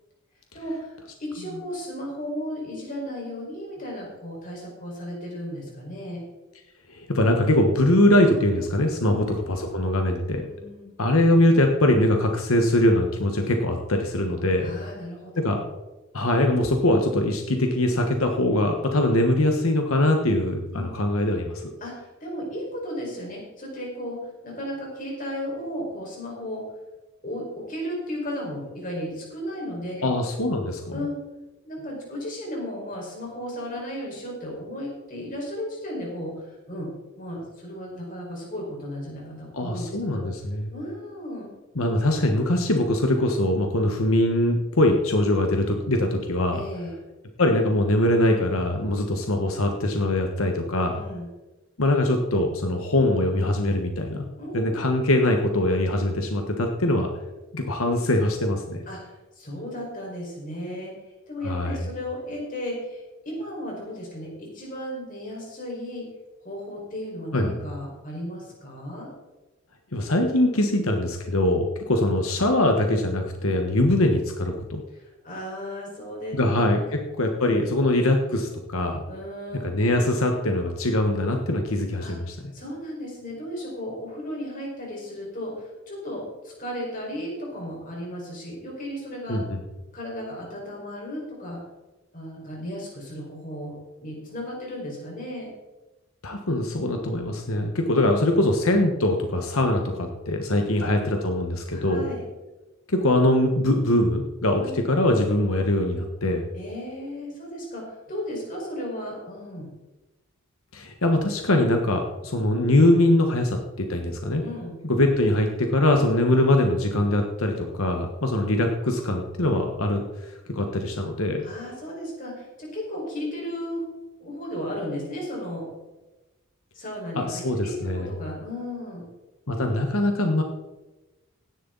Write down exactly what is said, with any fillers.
でも、一応スマホをいじらないようにみたいな、こう対策はされてるんですかね？やっぱなんか結構ブルーライトっていうんですかね、スマホとかパソコンの画面って。うん。あれを見るとやっぱり目が覚醒するような気持ちが結構あったりするので、ああ、なるほなんかど。はい、もうそこはちょっと意識的に避けた方が、ま、多分眠りやすいのかなっていう、あの、考えではあります。あ、でもいいことですよね。そうやってこう、なかなか携帯をこうスマホを置けるっていう方も意外に少ないので、ああ、そうなんですか？うん、なんかご自身でも、まあ、スマホを触らないようにしようって思っていらっしゃる時点でもう、うん、まあ、それはなかなかすごいことなんじゃないかとああ、思うんですが。そうなんですね。うーん。まあ、ま、確かに昔僕それこそ、ま、この不眠っぽい症状が出ると出た時は、ええ。やっぱりなんかもう眠れないから、もうずっとスマホを触ってしまうであったりとか、うん。ま、なんかちょっとその本を読み始めるみたいな、うん。全然関係ないことをやり始めてしまってたっていうのは、結構反省はしてますね。あ、そうだったんですね。でもやっぱりはい。それを得て、今はどうですかね、一番寝やすい方法っていうのははい。何かありますか？でも最近気づいたんですけど、結構そのシャワーだけじゃなくて、あの湯船に浸かることああ、そうですが、はい、結構やっぱりそこのリラックスとか、うなんかーん。寝やすさっていうのが違うんだなっていうのは気づき始めあ、ましたね。そうなんですね。どうでしょう、こう、お風呂に入ったりすると、ちょっと疲れたりとかもありますし、余計にそれがうんうん。体が温まるとか、あ、なんか寝やすくする方法に繋がってるんですかね？多分そうだと思いますね。結構だからそれこそ銭湯とかサウナとかって最近流行ってたと思うんですけど、はい。結構あのブブームが起きてからは自分もやるようになって、ええ、そうですか。どうですか？それは。うん。いや、ま、確かになんか、その入眠の速さって言ったらいいんですかね。うん。こうベッドに入ってから、その眠るまでの時間であったりとか、ま、そのリラックス感っていうのはある結構あったりしたので、ああ、そうですか。じゃ、結構効いてる方ではあるんですね。その、サウナにあ、そうで入ったりすね。とか。うん。またなかなか、ま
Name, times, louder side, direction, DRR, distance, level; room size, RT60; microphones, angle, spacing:
voice 1, 0.5-6.2 9.0-9.3 10.5-10.9 14.6-15.6 20.7-20.9 21.8-24.2 24.4-26.6 27.2-30.1 30.9-31.2 31.6-36.9 37.2-39.9 40.1-40.2 40.7-41.5 46.5-46.9 50.9-51.3 54.4-54.8 58.9-60.9 61.3-66.1 66.4-69.1 75.0-76.3 76.6-76.8 79.1-79.7 82.0-82.1 82.5-89.4 89.9-91.6 92.1-93.7 94.0-95.5 100.6-100.7 101.7-102.2 104.6-104.7 106.5-109.7 114.4-114.8 121.4-123.8 124.2-125.7 126.7-129.0, equal, 40° left, -2 dB, 5.2 m, -35 dB
voice 2, 6.9-10.4 11.0-14.7 15.4-15.6 16.1-21.7 30.0-31.0 39.5-40.7 41.7-46.6 47.4-51.0 51.8-54.3 54.5-57.1 57.5-58.8 61.4-61.8 67.3-67.5 69.9-74.8 76.3-79.0 79.5-82.4 89.3-89.6 96.2-102.0 102.9-106.4 110.7-114.4 114.8-121.4 127.1-128.1 129.5-130.4, left 1 dB, 85° left, 3 dB, 1.4 m, -22 dB
16.5 x 11.0 x 4.1 m, 1.1 s
head